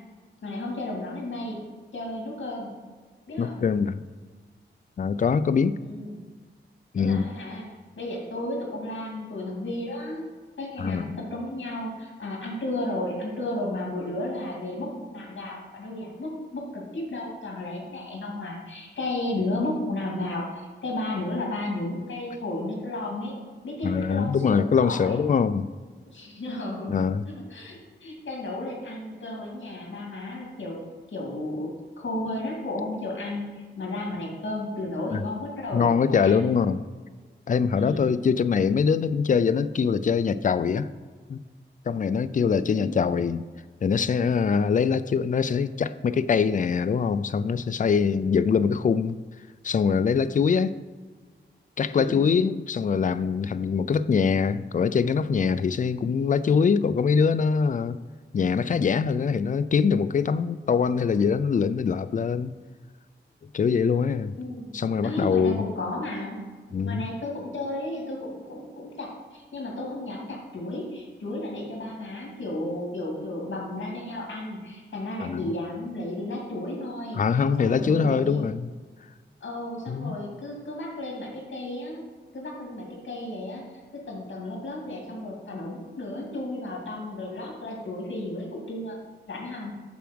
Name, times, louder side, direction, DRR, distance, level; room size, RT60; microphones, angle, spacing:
voice 1, 0.4-1.6 1.9-2.8 3.3-3.6 5.9-6.1 7.0-7.6 8.0-10.2 10.6-23.4 23.6-25.2 26.1-27.0 27.5-30.8 31.1-31.7 32.0-33.5 33.8-36.5 37.7-38.2 42.7-43.1 51.9-52.3 64.3-64.7 65.0-66.5 66.8-78.5 79.4-82.0 82.3-83.7 83.9-89.0 89.3-89.7, left 1 dB, 75° left, -1 dB, 2.4 m, -33 dB
voice 2, 3.4-4.0 5.0-5.8 6.9-7.2 10.8-11.2 23.8-25.7 26.9-27.2 35.1-35.2 35.7-36.8 37.5-40.9 41.3-41.4 41.9-43.4 43.8-49.2 49.6-50.7 51.8-58.0 58.3-62.5 63.5-64.3 64.7-65.6 66.7-67.1 75.2-75.5 77.1-78.7 79.9-80.2, left 6 dB, 40° left, 13 dB, 0.4 m, -23 dB
7.0 x 4.8 x 6.2 m, 1.5 s
wide cardioid pair, 110°, 20 cm